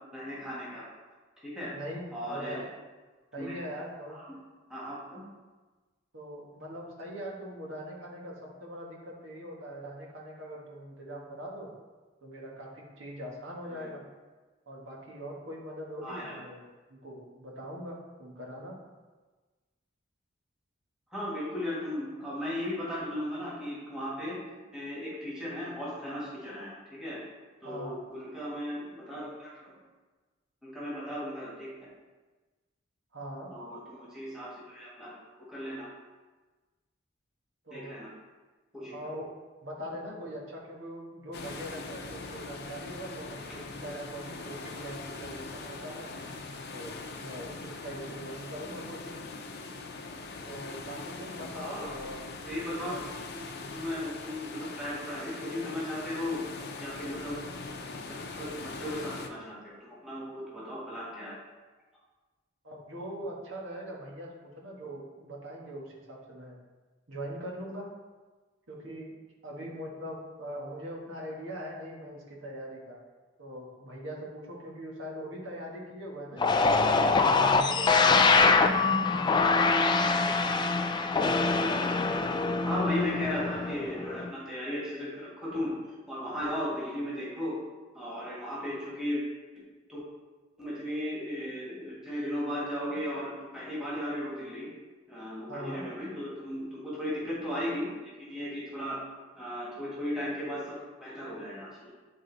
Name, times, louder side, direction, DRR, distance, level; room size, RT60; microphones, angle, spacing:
voice 1, 0.1-0.8 1.4-1.7 2.1-2.6 3.3-3.6 4.1-4.4 4.7-5.2 13.7-13.9 16.0-16.4 21.1-24.4 24.7-27.2 27.6-29.7 30.6-31.7 33.5-35.1 35.4-35.9 37.7-38.1 38.7-39.0 48.7-48.8 51.5-51.9 52.5-53.0 53.3-53.4 53.7-56.4 56.8-57.4 58.4-61.4 79.5-80.1 81.2-81.4 82.6-85.8 86.1-87.6 87.9-89.2 89.5-89.6 89.9-90.0 90.6-94.7 95.1-99.0 99.4-101.9, left 1 dB, 5° right, -7 dB, 1.6 m, -36 dB
voice 2, 1.7-2.6 3.3-4.2 6.1-11.7 12.2-14.0 14.7-16.6 16.9-18.8 27.6-28.0 33.1-33.5 37.6-38.0 38.9-39.3 39.6-46.1 46.7-49.2 50.4-52.2 52.8-53.0 62.6-66.6 67.1-67.9 68.7-69.1 69.4-73.0 73.4-76.9 77.5-79.5 81.5-81.7 95.5-95.9, equal, 85° right, -2 dB, 1.5 m, -41 dB
sound 1, 41.3-59.3, left 3 dB, 55° left, 0.6 m, -41 dB
sound 2, 76.4-84.3, left 4 dB, 25° left, 0.3 m, -24 dB
9.0 x 3.9 x 4.0 m, 1.3 s
head